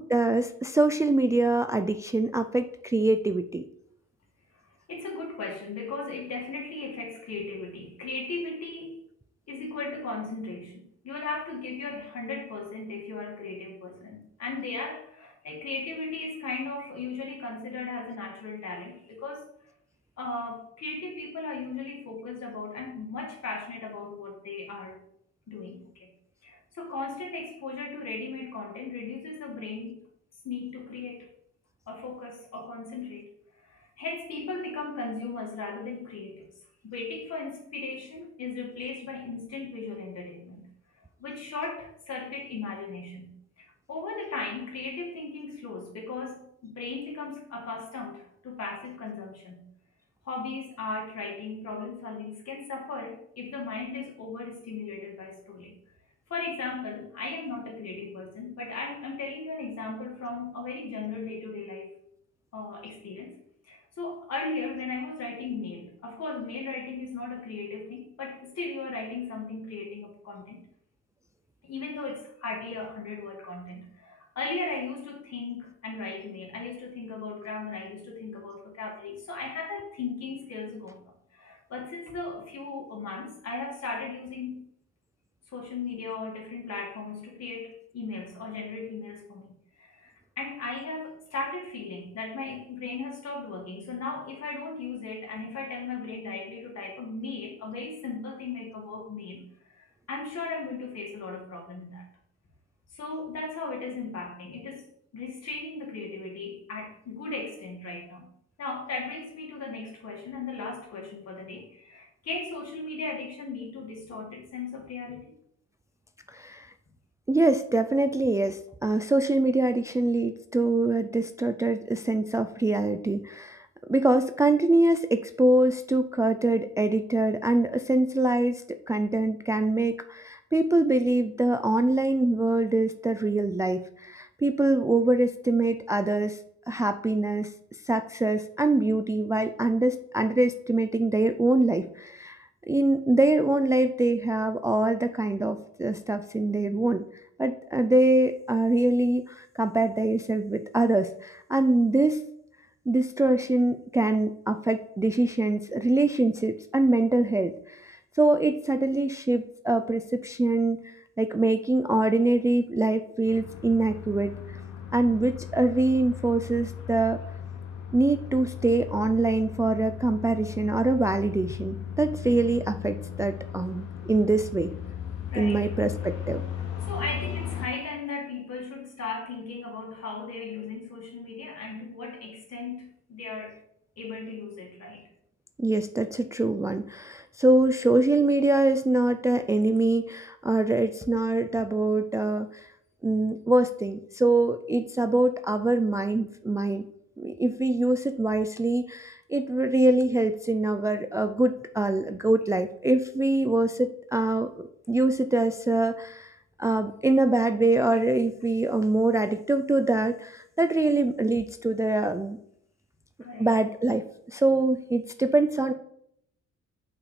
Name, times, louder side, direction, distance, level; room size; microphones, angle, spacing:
voice 1, 0.0-3.6 116.3-116.7 117.3-136.4 136.7-137.5 137.9-142.4 142.7-147.0 147.4-152.2 152.9-164.3 164.9-167.2 167.9-174.7 175.4-176.4 185.6-192.7 193.0-196.9 197.2-212.4 213.4-214.0 214.3-215.7, right 2 dB, 10° right, 0.3 m, -24 dB
voice 2, 4.9-9.0 9.5-19.5 20.2-25.0 25.5-26.1 26.4-30.0 30.4-31.3 31.9-33.3 33.6-36.5 36.8-40.7 41.2-49.6 50.2-55.8 56.3-61.9 62.5-63.4 63.6-70.6 71.6-84.6 85.5-102.1 102.9-104.8 105.1-108.3 108.6-115.3 175.3-175.7 176.6-183.6 184.0-185.1 213.2-213.5, left 4 dB, 55° left, 2.1 m, -37 dB
sound 1, 163.3-177.7, left 9 dB, 80° left, 1.1 m, -37 dB
5.7 x 4.2 x 4.9 m
cardioid pair, 90°, 30 cm